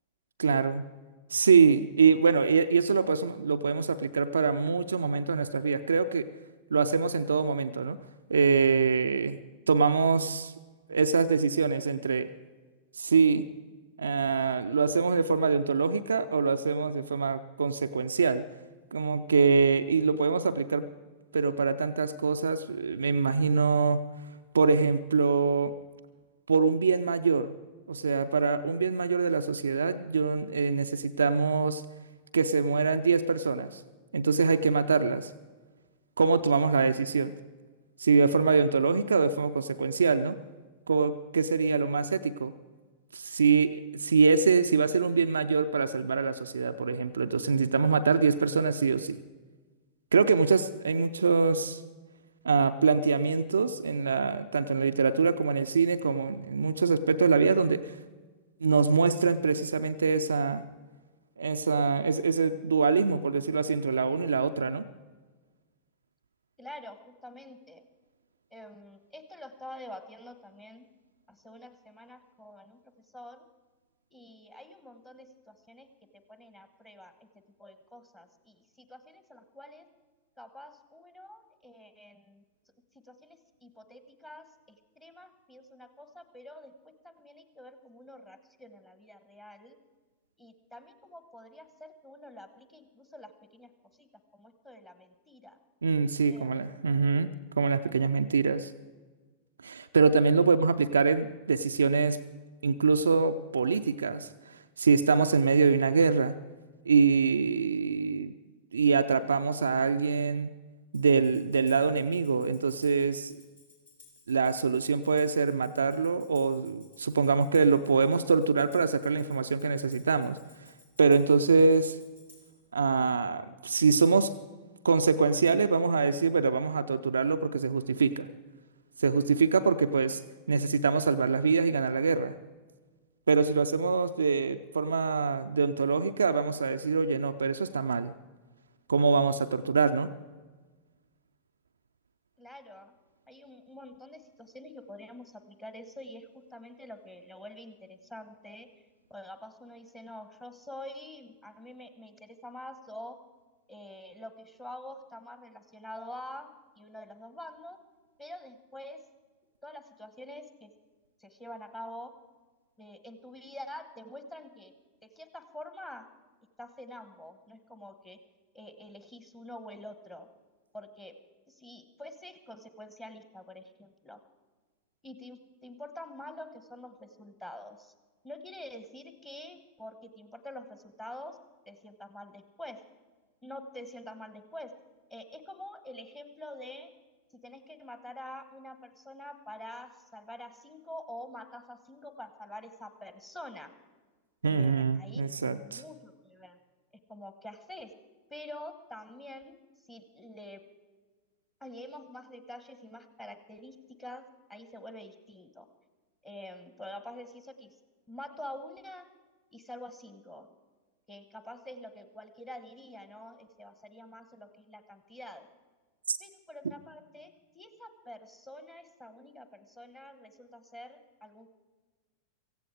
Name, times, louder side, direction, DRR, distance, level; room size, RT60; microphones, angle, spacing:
voice 1, 0.4-0.9 1.3-6.3 6.7-8.0 8.3-9.4 9.7-10.5 10.9-12.3 13.0-13.5 14.0-18.4 18.9-20.9 21.3-24.0 24.5-25.7 26.5-27.5 27.9-31.8 32.3-33.8 34.1-35.3 36.2-37.4 38.0-40.4 40.9-42.5 43.1-49.2 50.1-51.8 52.4-57.9 58.6-60.6 61.4-64.8 95.8-97.3 97.6-98.7 99.6-102.2 102.6-104.3 104.8-106.4 106.9-108.3 108.7-110.5 110.9-113.3 114.3-120.4 121.0-122.0 122.7-124.3 124.8-128.3 129.0-130.2 130.5-132.3 133.3-138.1 138.9-140.1 194.4-195.8 216.1-216.2, right 5 dB, 70° right, 10 dB, 0.4 m, -24 dB
voice 2, 66.6-67.8 68.5-70.9 71.3-73.4 74.1-75.9 76.1-77.1 77.6-79.9 80.4-82.4 83.0-86.7 87.0-89.8 90.4-93.7 94.0-95.6 96.3-96.7 142.4-142.9 143.3-148.7 149.1-153.2 153.7-156.5 156.8-157.8 158.2-159.0 159.6-160.7 161.2-162.1 162.8-164.7 165.0-166.1 166.6-168.2 168.5-170.3 170.7-171.1 171.5-174.2 175.0-177.9 178.2-181.4 181.7-182.8 183.4-184.7 185.1-186.9 187.3-193.7 194.4-196.6 197.1-197.9 198.3-199.6 199.9-200.6 201.6-204.2 204.5-205.7 206.2-207.7 208.1-209.0 209.5-210.5 211.1-215.5 216.2-221.5, left 1 dB, 15° left, 8 dB, 1.3 m, -47 dB
Tambourine, 110.9-122.6, left 3 dB, 75° left, 4.4 m, -59 dB
17.5 x 15.0 x 4.8 m, 1.3 s
figure-of-eight pair, 90°, 0 cm